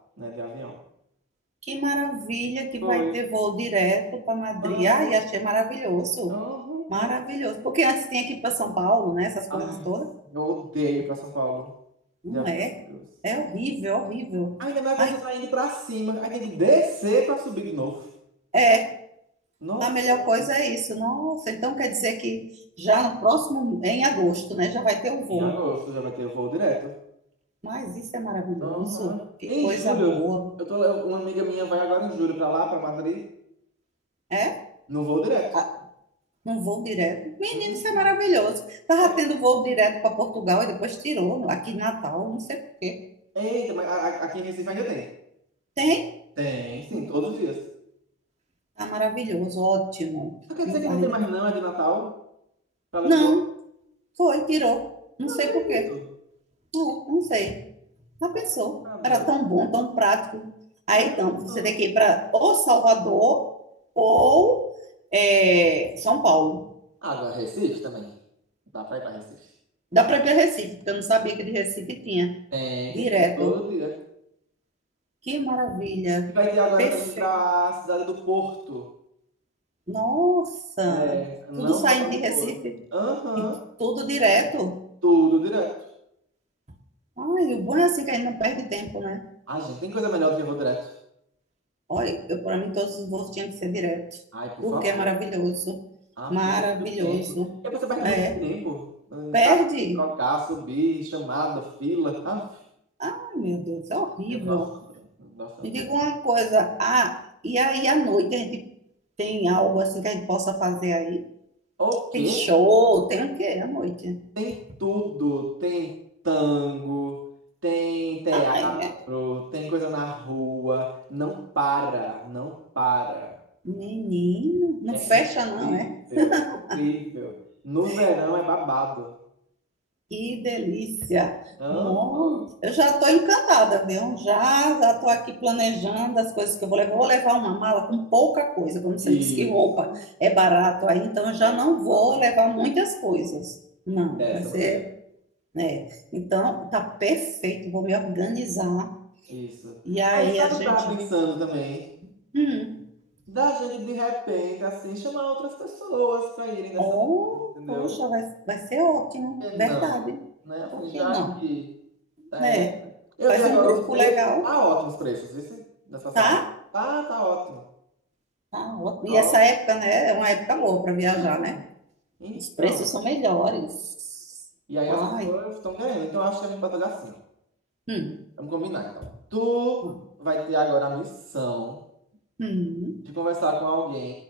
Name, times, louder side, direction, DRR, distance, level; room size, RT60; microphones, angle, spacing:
voice 1, 0.2-0.7 2.8-3.1 4.6-5.1 6.3-7.1 9.5-9.9 10.3-11.7 12.3-13.0 14.6-18.1 19.6-20.5 25.3-26.9 28.6-29.2 29.5-30.2 30.6-33.2 34.9-35.6 37.5-38.0 39.0-39.1 43.3-45.1 46.4-47.6 50.5-52.1 52.9-53.3 55.2-56.0 58.3-58.4 58.8-59.2 60.9-61.2 61.5-61.7 67.0-68.1 68.7-69.2 72.5-73.9 76.3-78.8 80.9-82.6 82.9-83.6 85.0-85.8 89.5-90.9 94.3-95.1 96.2-97.2 97.6-99.6 99.9-102.5 104.3-104.6 105.2-105.8 111.8-112.5 114.4-115.9 116.2-117.2 117.6-118.8 119.1-123.3 124.9-125.2 125.6-126.4 126.7-127.3 127.6-129.1 131.6-132.4 139.0-139.5 139.9-140.0 141.4-141.6 141.9-142.0 144.2-144.8 149.3-149.7 150.1-151.8 153.3-156.8 157.6-158.0 159.4-160.0 160.4-161.7 162.3-162.6 163.2-165.6 165.9-166.3 166.7-167.6 169.1-169.4 170.5-170.6 171.2-171.6 172.2-172.8 174.7-177.2 178.4-179.9 180.2-181.8 183.1-184.1, right 1 dB, 90° right, 0 dB, 2.8 m, -26 dB
voice 2, 1.7-6.3 6.9-10.1 12.2-12.7 13.2-14.6 15.0-15.1 18.5-18.9 19.8-22.5 22.8-25.5 27.6-29.2 29.4-30.4 34.3-34.6 35.5-35.6 36.5-43.0 45.8-46.1 46.9-47.1 48.8-50.3 50.7-51.2 53.0-53.4 54.2-54.9 55.2-55.8 56.7-57.6 58.2-58.8 59.0-60.5 60.9-63.5 64.0-64.7 65.1-66.6 69.9-72.3 72.9-73.6 75.3-76.3 76.8-76.9 77.2-77.3 79.9-80.5 80.8-81.2 81.6-82.7 83.4-83.5 83.8-84.8 87.2-89.2 91.9-94.0 94.6-95.8 96.3-97.5 98.0-98.4 99.3-100.0 103.0-104.7 105.6-107.2 107.4-108.7 109.2-111.2 112.1-114.2 118.3-118.9 123.6-126.8 127.9-128.1 130.1-131.4 131.7-139.9 140.2-143.5 143.9-144.8 145.5-145.8 146.1-148.9 149.9-150.7 152.3-152.8 156.8-160.2 160.7-161.3 162.4-162.7 163.3-164.4 166.1-166.5 168.5-171.6 172.3-173.7 174.9-175.3 177.9-178.2 179.8-179.9 182.4-183.0, right 1 dB, 35° right, 4 dB, 1.8 m, -23 dB
28.0 x 18.0 x 2.8 m, 0.75 s
head